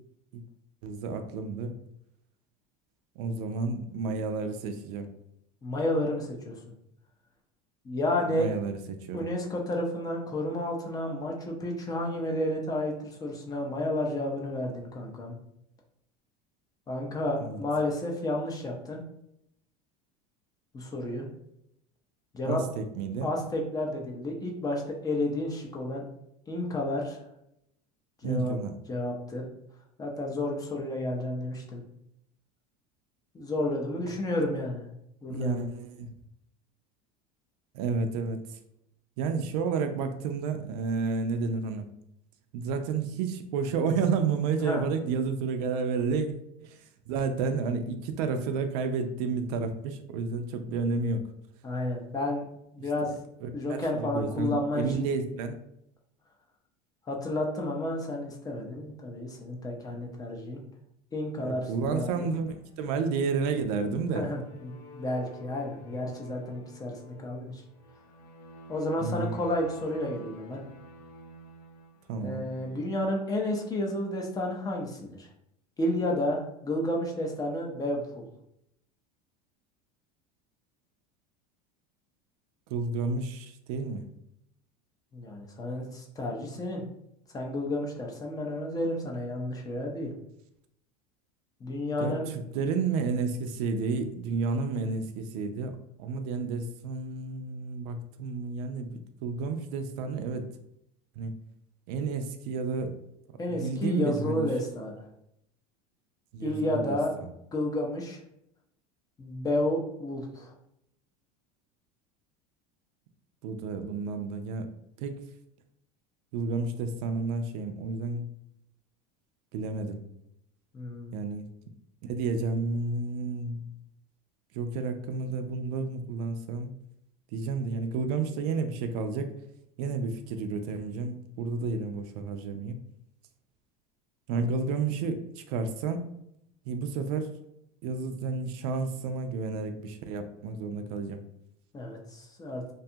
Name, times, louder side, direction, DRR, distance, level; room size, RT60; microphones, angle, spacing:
voice 1, 0.8-1.7 3.2-5.1 8.3-9.3 17.4-17.6 22.4-23.3 28.2-28.7 34.1-34.2 35.3-36.1 37.7-38.4 39.2-41.8 42.5-46.8 47.1-51.2 53.4-55.6 61.4-64.3 69.0-69.3 72.1-72.5 82.7-84.1 92.0-100.5 101.2-101.3 101.9-103.0 103.5-104.5 106.3-107.3 113.4-114.7 115.0-115.2 116.3-118.3 119.5-120.0 121.1-121.5 122.1-123.7 124.5-126.7 127.3-129.3 129.8-132.8 134.3-136.1 136.7-137.3 137.8-141.2, right 4 dB, 75° right, 7 dB, 0.4 m, -31 dB
voice 2, 5.6-6.6 7.8-8.5 9.1-15.3 16.9-19.0 20.7-21.3 22.3-22.6 23.2-26.0 26.5-27.2 28.2-28.6 28.9-29.4 30.0-31.8 33.3-34.8 35.2-35.5 44.6-44.9 51.6-52.4 52.7-53.2 53.5-55.1 57.1-60.6 61.1-62.2 64.1-67.6 68.7-70.6 72.2-75.3 75.8-78.2 85.1-86.8 87.3-90.1 91.6-92.3 103.4-105.0 106.4-107.1 107.5-108.2 109.2-110.5 120.7-121.2 141.7-142.6, left 1 dB, 20° left, 0 dB, 0.5 m, -31 dB
sound 1, 61.6-73.1, left 3 dB, 90° left, 0.5 m, -51 dB
2.6 x 2.3 x 2.7 m, 0.78 s
supercardioid pair, 135°, 20 cm